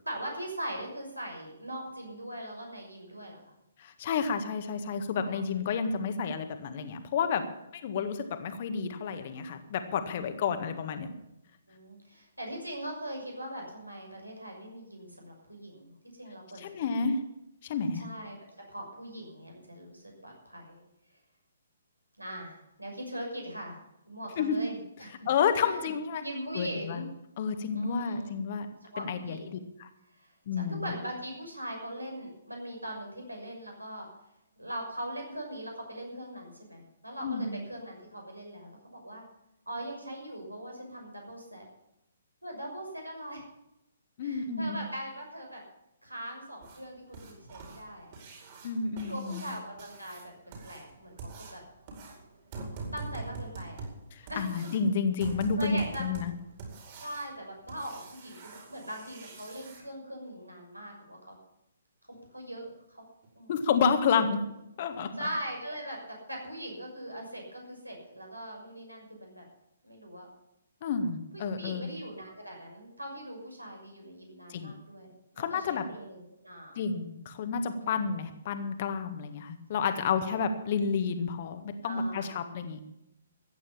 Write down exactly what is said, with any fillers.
แต่ว่าที่ใส่ก็คือใส่นอกจิมด้วย แล้วก็ในยิมด้วยเหรอคะ? ใช่ค่ะ ใช่ ๆ ๆ คือแบบในยิมก็ยังจะไม่ใส่อะไรแบบนั้น ไรเงี้ย เพราะว่าแบบไม่รู้ว่า รู้สึกแบบไม่ค่อยดีเท่าไร ไรเงี้ยค่ะ แบบปลอดภัยไว้ก่อน อะไรประมาณเนี้ย อืม แต่ที่จริงก็เคยคิดว่าแบบทำไมประเทศไทยไม่มียิมสำหรับผู้หญิง ที่จริงเราควใชร่จะไหม มี ใช่ไหม? ใช่ แบบเฉพาะผู้หญิงเนี่ยมันจะรู้สึกปลอดภัย อา แนวคิดธุรกิจค่ะ หมวกทำเลย เออ ทำจริงใช่ไหม? ยิมผเูอ้อ หญญิง ว่า เออ จริงอืด้วย ม จริงด้วย เฉเปพ็าะนไอเดผู้ียทหญิี่ง ดีค่ะ อืใช่ ก็เหมือนบางม ทีผู้ชายเขาเล่น มันมีตอนหนึ่งที่ไปเล่น แล้วก็เรา เขาเล่นเครื่องนี้ แล้วเขาไปเล่นเครื่องนั้น ใช่ไหม แล้วเรอาืก็เลยไปเคม รื่องนั้นที่เขาไปเล่นแล้ว แล้วเขาบอกว่า "อ๋อ ยังใช้อยู่ เพราะว่าฉันทำ double set" แบบ double set อะไร อืเธออ ๆ ๆ แบบกลายเป็นว่า เธอแบบค้าง สอง เครื่องที่คุณ reset ไม่ได้อะ อืกลัวผู้ชายออม ๆ ๆ กำลังกายแบบแปลก ๆ เหมือนเขาคือแบบ ตั้งใจมากเกินไปอะ อา จริง ๆ ๆ มันดูเเปค็นยอยากจแบบะ นั้นนะ ใช่ แต่แบบถ้าออกผู้หญิง เหมือนบางทีเหมือนเขาเล่นเครื่อง เครื่องหนึ่งนานมาก หรือว่าเขา เขา เขาเยอะ เขา อืม เขาบ้าพลัง ใช่ ก็เลยแบบ แต่ แต่ผู้หญิงก็คือ อา เสร็จก็คือเสร็จ แล้วก็นู่นนี่นั่น คือมันแบบ ไม่รู้อะ เออ ผู้เหญิง ผู้หอ ญิงไม่ได้อๆ ยู่นานขนาดนั้น เท่าที่รู้ผู้ชายนี่อยู่ในยิมนาจริง นมากด้วย เขาน่าจะแบบ แล้วใช้เครื่องหนึ่งนาจริง น เขาน่าจะปั้นไหม ปั้นกล้าม อะไรเงี้ยค่ะ เราอาจจะเอาแค่แบบลีน ๆ พอ ไม่ต้องแบบกระชับ ไรงี้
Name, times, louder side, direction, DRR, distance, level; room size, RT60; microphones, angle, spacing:
voice 1, 0.0-3.4 5.2-5.4 10.1-10.5 11.7-16.9 18.0-18.3 18.7-20.8 22.2-23.8 24.1-25.3 25.6-25.9 26.2-27.0 27.7-28.3 28.9-29.5 30.1-30.3 30.7-34.1 34.6-39.2 39.7-41.6 42.4-43.5 44.2-45.6 46.0-48.1 48.9-50.3 50.6-51.6 52.9-53.9 54.3-54.7 55.5-56.0 57.0-61.3 62.1-63.0 63.3-63.6 65.2-66.0 66.3-69.4 69.8-70.3 71.3-76.8 77.8-78.1 79.7-80.4 81.8-82.4, right 1 dB, 85° right, 1 dB, 6.2 m, -41 dB
voice 2, 3.8-7.4 7.7-11.1 16.6-17.2 17.6-18.0 24.4-24.6 25.3-26.2 26.5-27.0 27.4-28.7 29.0-29.9 30.5-30.9 37.2-37.6 44.2-44.9 48.6-49.5 54.1-56.3 63.5-64.4 64.8-65.3 70.8-71.9 74.5-74.8 75.4-75.8 76.7-82.8, left 6 dB, 40° left, 8 dB, 1.6 m, -30 dB
sound 1, 46.6-59.8 62.1-62.2 62.7-62.8 63.2-63.3 63.8-63.9 64.4-64.5 64.9-65.0 65.5-65.6, right 3 dB, 35° right, 4.6 m, -44 dB
14.5 x 9.6 x 7.3 m, 0.85 s
figure-of-eight pair, 130°, 0 cm